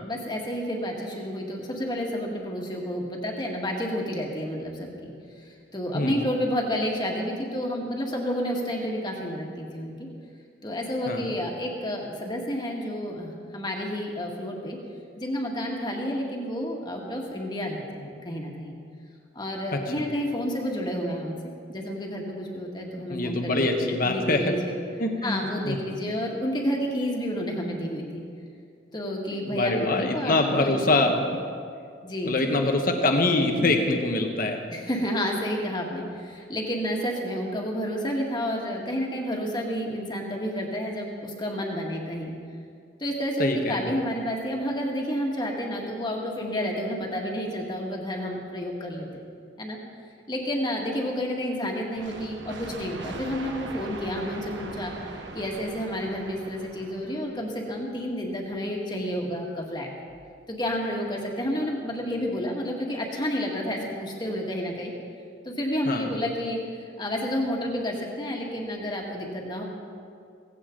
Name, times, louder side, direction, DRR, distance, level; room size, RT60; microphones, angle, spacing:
voice 1, 0.0-10.1 10.6-14.8 15.2-18.8 19.3-21.3 21.7-23.7 24.0-24.7 25.2-28.2 28.9-30.8 32.0-32.5 34.7-42.3 43.0-49.2 49.6-49.8 50.3-54.9 55.3-59.9 60.5-64.9 65.4-66.6 67.0-69.6, equal, 25° left, -1 dB, 1.9 m, -30 dB
voice 2, 19.7-20.0 23.1-24.4 25.0-25.8 29.3-31.4 32.2-34.6 43.4-44.0 65.9-66.1, left 2 dB, 50° left, 3 dB, 1.3 m, -24 dB
sound 1, 52.0-57.6, right 2 dB, 75° right, 1.3 m, -40 dB
17.0 x 16.0 x 3.9 m, 2.3 s
head